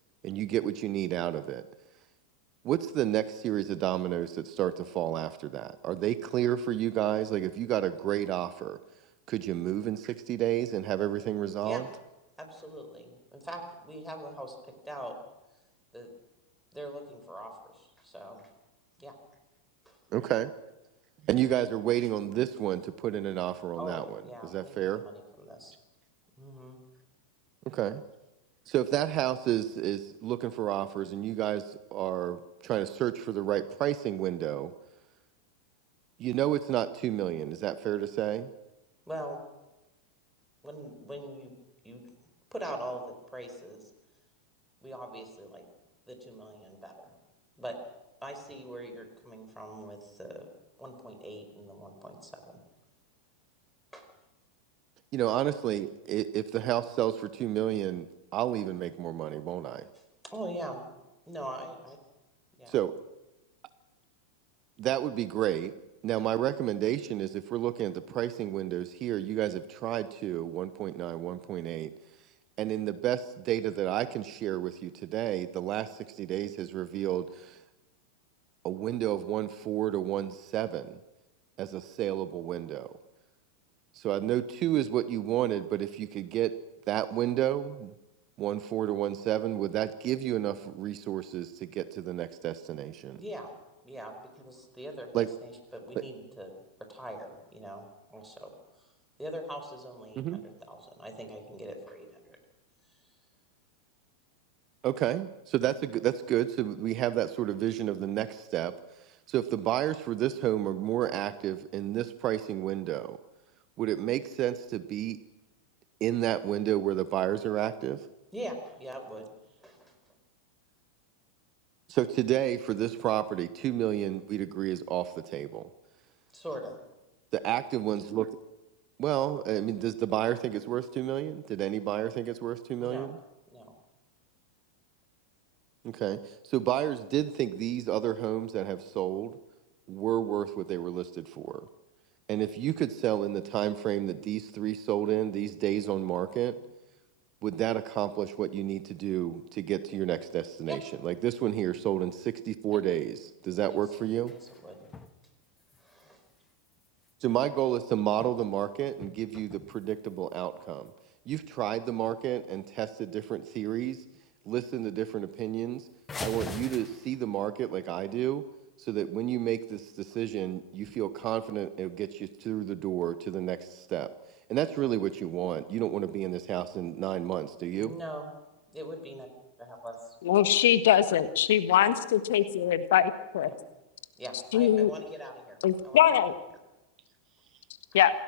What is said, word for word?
and you get what you need out of it, what's the next series of dominoes that start to fall after that? Are they clear for you guys? Like, if you got a great offer, could you move in sixty days and have everything resolved? Yeah, absolutely. In fact, we have the house picked out that they're looking for offers. So, yeah. Okay. And you guys are waiting on this one to put in an offer on oh, that one. Yeah, is that fair? Money from this. Mm-hmm. Okay. So if that house is, is looking for offers and you guys are trying to search for the right pricing window, you know it's not two million dollars. Is that fair to say? Well, when when you, you put out all the prices, we obviously like the two million dollars better. But I see where you're coming from with the one point eight and the one point seven. You know, honestly, if the house sells for two million dollars, I'll even make more money, won't I? Oh, yeah. No, I... I yeah. So, that would be great. Now, my recommendation is if we're looking at the pricing windows here, you guys have tried to, one point nine, one point eight, and in the best data that I can share with you today, the last sixty days has revealed a window of one point four to one point seven as a saleable window. So I know two is what you wanted, but if you could get that window, one point four to one point seven, would that give you enough resources to get to the next destination? Yeah, yeah, because the other like, destination, but we like, need to retire, you know, also. The other house is only eight hundred thousand. Mm-hmm. I think I can get it for eight hundred. Okay, so that's a good, that's good. So we have that sort of vision of the next step. So if the buyers for this home are more active in this pricing window, would it make sense to be in that window where the buyers are active? Yeah, yeah, it would. So today, for this property, two million dollars, we'd agree, is off the table. Sort of. The active ones look, well, I mean, does the buyer think it's worth two million dollars? Did any buyer think it's worth two million dollars? No, no. Okay, so buyers did think these other homes that have sold were worth what they were listed for. And if you could sell in the time frame that these three sold in, these days on market, would that accomplish what you need to do to get to your next destination? Yep. Like this one here sold in sixty-four days. Does that work for you? So my goal is to model the market and give you the predictable outcome. You've tried the market and tested different theories, listened to different opinions. I want you to see the market like I do, so that when you make this decision, you feel confident it'll get you through the door to the next step. And that's really what you want. You don't want to be in this house in nine months, do you? No, it would be nice to have less. Well, she doesn't. She wants to take your advice, Chris. Yes, yeah, I, I want to get out of here. Yeah.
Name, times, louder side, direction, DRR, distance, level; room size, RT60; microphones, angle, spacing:
voice 1, 0.2-1.6 2.6-8.8 9.3-11.9 20.1-20.5 21.3-24.2 24.4-25.0 27.7-28.0 28.7-34.7 36.2-38.5 55.1-58.1 58.3-59.9 62.7-62.9 64.8-65.7 66.0-71.9 72.6-77.6 78.6-81.0 81.6-82.9 83.9-86.5 86.9-87.9 88.4-93.2 95.1-95.3 95.9-96.0 100.2-100.4 104.8-108.7 109.3-113.2 113.8-115.2 116.0-118.0 121.9-125.7 127.3-128.3 129.0-133.2 135.8-139.4 139.9-141.7 142.3-146.6 147.4-154.3 157.2-160.9 161.3-164.0 164.5-165.9 166.2-168.4 168.8-174.1 174.5-177.9, right 12 dB, 35° right, 14 dB, 0.9 m, -31 dB
voice 2, 12.4-14.6 14.8-15.1 15.9-16.1 16.7-18.4 19.0-19.1 19.8-20.0 23.8-25.7 26.4-26.8 39.1-39.4 40.6-41.5 41.8-43.9 44.8-45.6 46.1-47.1 47.6-47.8 48.2-50.5 50.8-52.6 53.9-54.1 60.2-60.8 61.3-62.0 62.6-62.7 93.1-93.5 93.8-95.1 95.4-96.5 96.9-98.9 99.2-102.4 118.3-119.3 119.6-119.9 126.3-126.8 132.8-133.1 133.5-133.7 150.7-150.8 153.7-153.8 154.3-154.9 155.8-156.2 177.8-178.3 178.7-179.3 179.6-180.2 183.5-183.6 184.2-185.6 185.8-186.1, right 1 dB, ahead, 3 dB, 4.9 m, -42 dB
sound 1, 153.9-155.2 155.4-157.4 158.0-158.6 158.9-160.3 160.9-161.0 161.4-161.6 162.0-162.2 162.4-162.9 163.3-163.8 164.1-164.2 164.5-164.6 164.9-165.0 166.1-167.5 170.7-171.4, left 4 dB, 15° left, 1.5 m, -45 dB
voice 3, 180.2-183.5 184.5-184.9 185.6-186.3 187.9-188.1, left 11 dB, 55° left, 13 dB, 1.5 m, -22 dB
27.5 x 17.5 x 6.2 m, 1.0 s
figure-of-eight pair, 90°, 0 cm